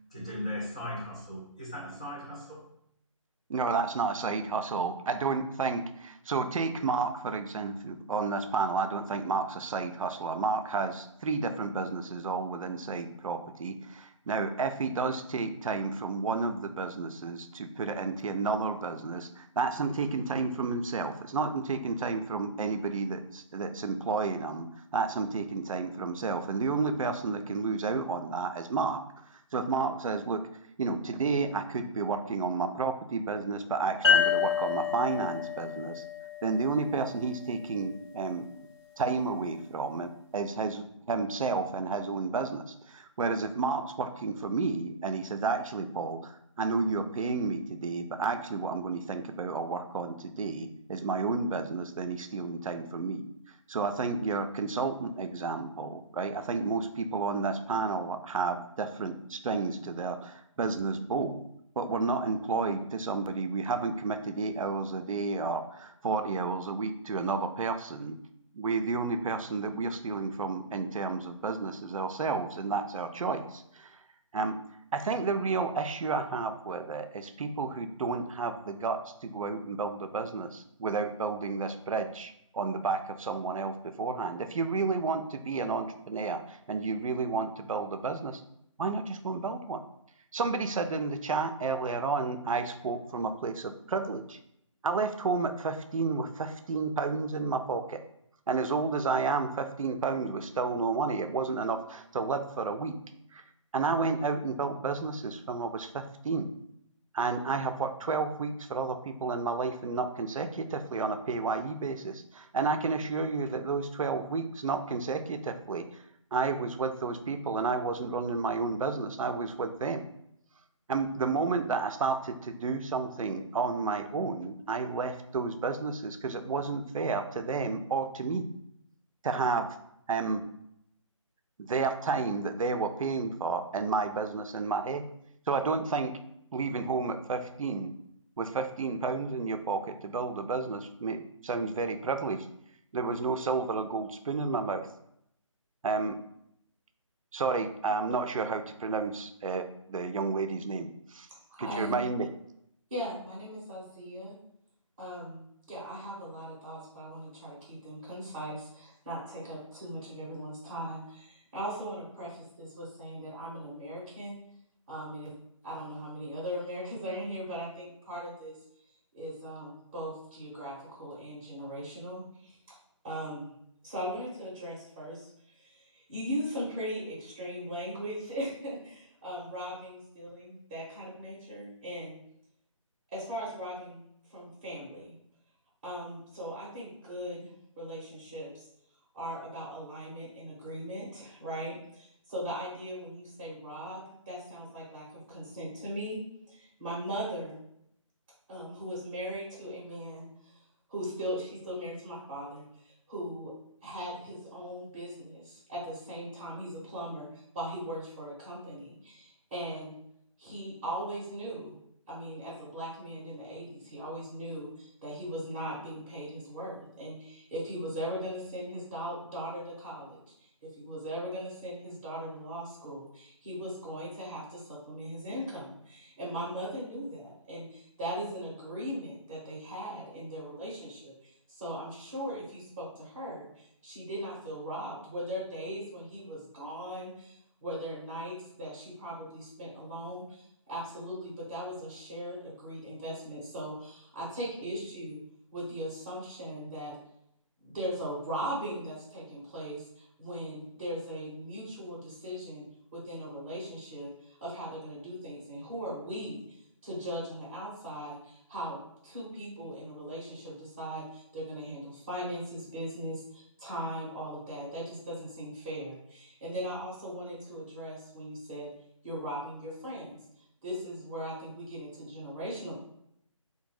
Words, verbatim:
to do their side hustle. Is that a side hustle? No, that's not a side hustle. I don't think, so take Mark for example on this panel. I don't think Mark's a side hustler. Mark has three different businesses all with inside property. Now, if he does take time from one of the businesses to put it into another business, that's him taking time from himself. It's not him taking time from anybody that's that's employing him. That's him taking time for himself. And the only person that can lose out on that is Mark. So if Mark says, look, you know, today I could be working on my property business, but actually I'm going to work on my finance business, then the only person he's taking um, time away from is his himself and his own business. Whereas if Mark's working for me and he says, actually, Paul, I know you're paying me today, but actually what I'm going to think about or work on today is my own business, then he's stealing time from me. So I think your consultant example, right, I think most people on this panel have different strings to their business bow, but we're not employed to somebody. We haven't committed eight hours a day or forty hours a week to another person. We, the only person that we're stealing from in terms of business is ourselves, and that's our choice. Um, I think the real issue I have with it is people who don't have the guts to go out and build a business without building this bridge on the back of someone else beforehand. If you really want to be an entrepreneur and you really want to build a business, why not just go and build one? Somebody said in the chat earlier on, I spoke from a place of privilege. I left home at fifteen with fifteen pounds in my pocket. And as old as I am, fifteen pounds was still no money. It wasn't enough to live for a week. And I went out and built businesses when I was fifteen. And I have worked twelve weeks for other people in my life and not consecutively on a P A Y E basis. And I can assure you that those twelve weeks, not consecutively, I was with those people and I wasn't running my own business. I was with them. And the moment that I started to do something on my own, I left those businesses because it wasn't fair to them or to me to have um, their time that they were paying for in my business in my head. So I don't think leaving home at fifteen with fifteen pounds in your pocket to build a business sounds very privileged. There was no silver or gold spoon in my mouth. Um, sorry, I'm not sure how to pronounce uh, the young lady's name. Could you remind me? Yeah, my name is Azia. Um, yeah, I have a lot of thoughts, but I want to try to keep them concise, not take up too much of everyone's time. I also want to preface this with saying that I'm an American, um, and if, I don't know how many other Americans are in here, but I think part of this is um, both geographical and generational. Um, so I wanted to address first, you use some pretty extreme language, um, robbing, stealing, that kind of nature. And as far as robbing from family, um, so I think good relationships are about alignment and agreement, right? So the idea when you say rob, that sounds like lack of consent to me. My mother, um, who was married to a man who still, she's still married to my father, who had his own business at the same time. He's a plumber while he worked for a company. And he always knew, I mean, as a black man in the eighties, he always knew that he was not being paid his worth. And if he was ever going to send his da- daughter to college, if he was ever going to send his daughter to law school, he was going to have to supplement his income. And my mother knew that. And that is an agreement that they had in their relationship. So I'm sure if you spoke to her, she did not feel robbed. Were there days when he was gone? Were there nights that she probably spent alone? Absolutely. But that was a shared, agreed investment. So I take issue with the assumption that there's a robbing that's taking place when there's a mutual decision within a relationship of how they're going to do things. And who are we to judge on the outside how two people in a relationship decide they're going to handle finances, business, time, all of that? That just doesn't seem fair. And then I also wanted to address when you said you're robbing your friends. This is where I think we get into generational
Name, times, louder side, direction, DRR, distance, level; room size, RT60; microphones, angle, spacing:
voice 1, 0.1-2.7, left 1 dB, 10° left, -7 dB, 0.3 m, -38 dB
voice 2, 3.5-24.7 24.9-29.0 29.5-30.4 30.8-36.0 36.4-38.5 39.0-53.2 53.7-61.4 61.8-68.2 68.5-74.0 74.3-74.6 74.9-88.4 88.8-89.8 90.3-94.4 94.8-98.0 98.5-102.9 103.3-103.4 103.7-106.5 107.1-116.0 116.3-120.0 120.9-128.5 129.2-129.7 130.1-130.4 131.6-135.0 135.5-136.1 136.5-137.9 138.4-142.5 142.9-144.9 145.8-146.2 147.3-151.3 151.6-152.3, right 4 dB, 75° right, 8 dB, 0.4 m, -31 dB
sound 1, 34.0-37.5, left 7 dB, 50° left, 0.8 m, -29 dB
voice 3, 151.3-152.0 152.9-154.4 155.0-164.3 164.9-165.3 165.6-168.6 169.1-172.6 173.0-173.5 173.8-182.2 183.1-184.0 184.3-185.1 185.8-187.5 187.8-188.7 189.1-196.2 196.5-197.6 198.5-200.6 200.9-203.5 203.8-210.0 210.4-211.8 212.1-220.2 220.6-245.2 245.5-246.9 247.6-252.7 252.9-268.7 269.0-270.2 270.6-272.8, equal, 20° right, -8 dB, 0.7 m, -39 dB
2.5 x 2.1 x 3.1 m, 0.75 s
figure-of-eight pair, 160°, 17 cm